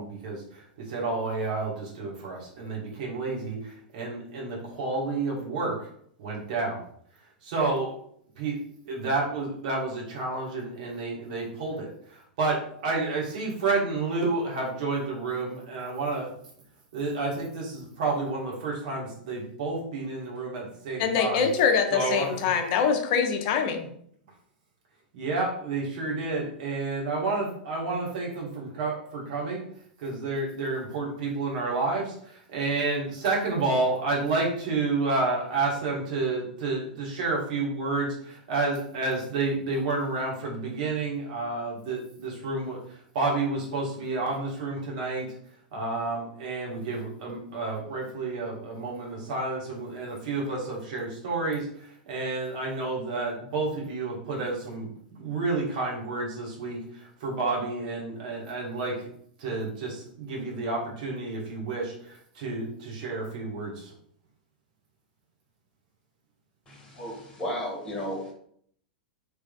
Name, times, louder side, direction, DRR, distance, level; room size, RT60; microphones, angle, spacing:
voice 1, 0.0-5.8 6.2-6.8 7.4-7.9 8.4-8.6 8.8-16.3 16.9-21.5 21.9-22.5 25.1-29.6 30.0-45.3 45.7-54.9 55.2-59.0 59.4-63.9, right 3 dB, 55° right, -2 dB, 1.3 m, -30 dB
voice 2, 21.0-23.9, left 6 dB, 45° left, 5 dB, 0.6 m, -24 dB
voice 3, 66.7-68.3, equal, 15° left, -3 dB, 1.4 m, -34 dB
3.4 x 3.2 x 2.3 m, 0.64 s
figure-of-eight pair, 95°, 5 cm